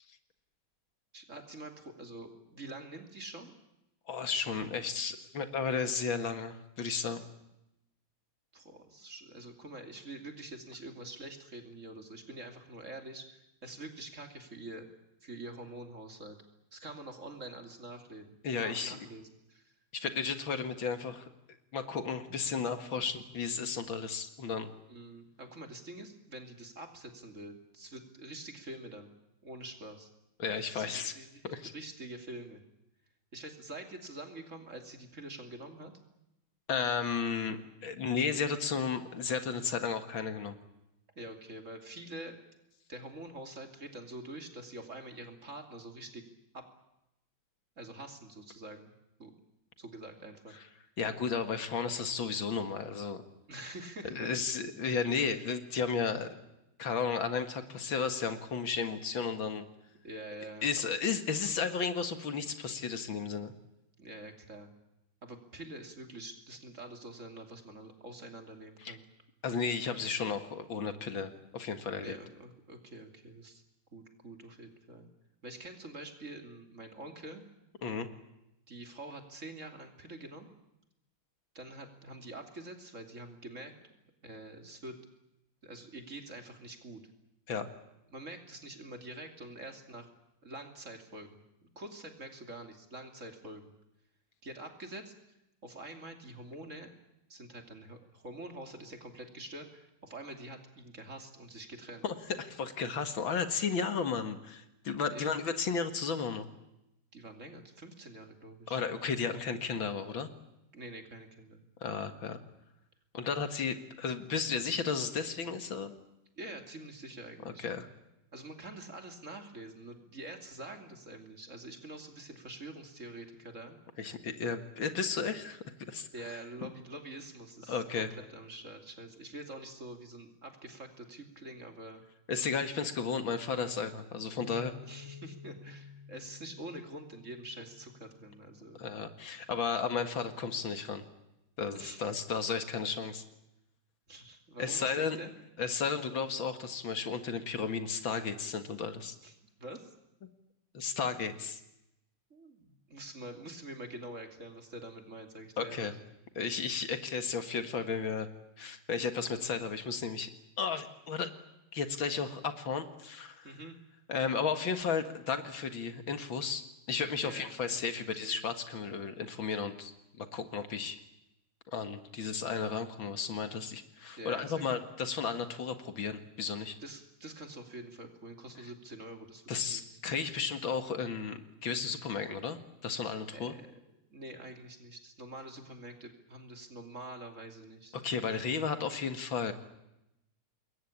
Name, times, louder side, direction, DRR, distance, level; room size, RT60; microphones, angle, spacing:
voice 1, 1.1-3.5 8.5-14.9 15.2-16.4 16.7-19.7 24.9-29.1 29.4-30.1 30.7-32.6 33.3-35.9 41.2-42.4 42.9-46.2 47.8-48.9 49.2-49.3 49.8-50.6 53.5-54.3 55.3-55.4 60.0-60.9 64.0-64.7 65.2-69.1 72.0-73.6 73.9-75.1 75.4-77.4 78.7-80.5 81.5-85.0 85.6-87.0 88.1-90.1 90.4-91.4 91.8-93.6 94.4-95.1 95.6-96.9 97.3-102.0 105.1-105.3 107.1-108.8 110.7-111.6 116.4-117.7 118.3-123.8 126.1-132.0 134.9-138.8 141.7-142.0 144.1-145.3 149.2-149.9 152.3-155.8 163.4-163.7 167.2-167.5 168.0-168.4 174.2-174.8 176.8-180.0 183.3-183.8 184.1-188.0, right 1 dB, 35° right, 5 dB, 3.2 m, -46 dB
voice 2, 4.1-7.2 18.4-19.0 19.9-21.3 21.7-24.7 30.4-31.1 31.4-31.7 36.7-40.6 51.0-53.2 54.1-56.4 56.8-59.6 60.6-63.5 68.8-69.0 69.4-72.2 77.8-78.1 87.5-87.7 102.0-106.5 108.7-110.3 111.8-112.4 113.1-115.9 117.5-117.9 124.0-126.1 127.7-128.1 132.3-134.7 138.8-141.0 141.6-143.2 144.6-145.2 145.6-149.2 150.7-151.6 155.6-155.9 156.4-158.3 158.6-160.3 160.6-161.3 161.7-163.5 164.1-171.0 171.7-176.8 179.5-183.5 187.9-189.5, left 6 dB, 75° left, 9 dB, 2.5 m, -34 dB
Bass guitar, 134.4-138.8 139.5-140.6, left 5 dB, 80° right, 5.3 m, -52 dB
27.0 x 21.5 x 8.7 m, 0.87 s
omnidirectional pair, 2.2 m